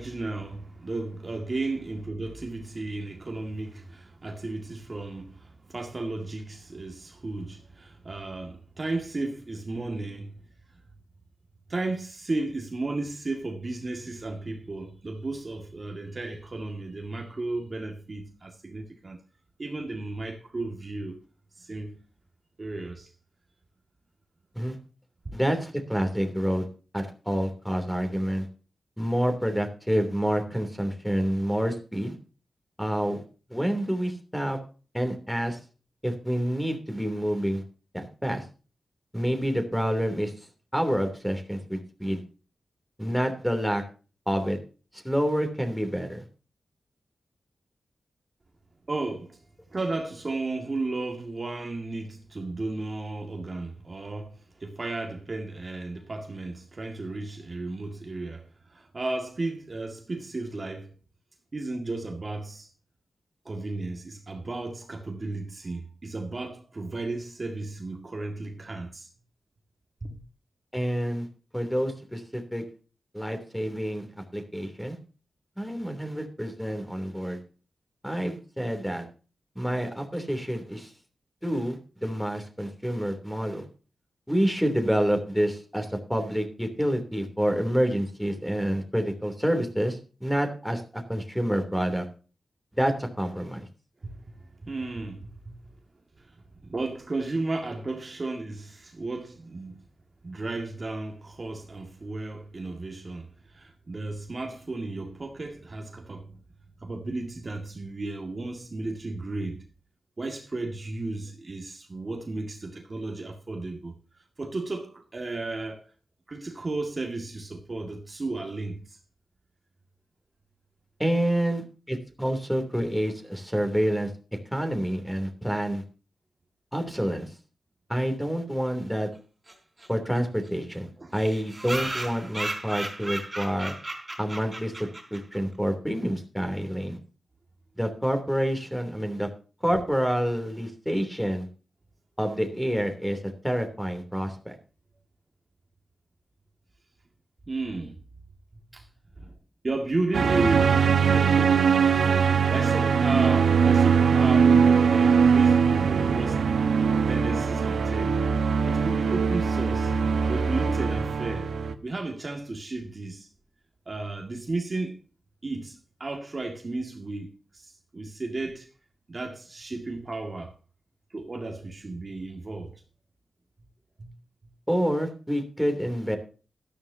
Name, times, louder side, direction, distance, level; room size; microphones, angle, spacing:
voice 1, 0.0-10.4 11.7-19.2 19.6-21.2 21.6-22.0 22.6-23.1 25.3-25.4 48.9-49.4 49.7-60.9 61.5-62.7 63.5-69.1 70.0-70.2 94.0-95.6 96.2-96.3 96.6-99.8 100.2-106.4 106.8-109.6 110.2-113.9 114.4-115.9 116.3-119.0 131.0-131.2 147.5-148.0 148.7-148.9 149.2-149.3 149.6-151.8 152.5-156.4 157.1-158.2 158.7-159.9 160.3-161.5 161.8-163.3 163.9-165.0 165.4-168.7 169.1-170.6 171.1-172.8 174.0-174.1, right 2 dB, 35° right, 2.0 m, -34 dB
voice 2, 25.3-26.6 26.9-28.4 29.0-32.1 32.8-33.2 33.5-34.6 34.9-35.6 36.0-37.6 37.9-38.4 39.1-40.3 40.7-42.2 43.0-43.8 44.3-44.6 45.0-46.2 70.7-71.3 71.5-72.6 73.1-75.0 75.6-77.4 78.0-79.0 79.5-80.9 81.4-83.6 84.3-92.1 92.8-93.7 121.0-124.1 124.5-125.8 126.7-127.3 127.9-129.1 129.9-133.7 134.2-137.0 137.8-139.3 139.6-141.5 142.2-143.2 143.4-144.6 174.7-176.2, equal, ahead, 3.0 m, -28 dB
sound 1, 129.5-129.6 129.8-129.9 130.1-130.2 130.4-130.5 131.2-135.4, right 2 dB, 15° right, 4.0 m, -35 dB
sound 2, 150.1-161.7, right 6 dB, 80° right, 1.2 m, -21 dB
13.0 x 13.0 x 2.8 m
wide cardioid pair, 135°, 0 cm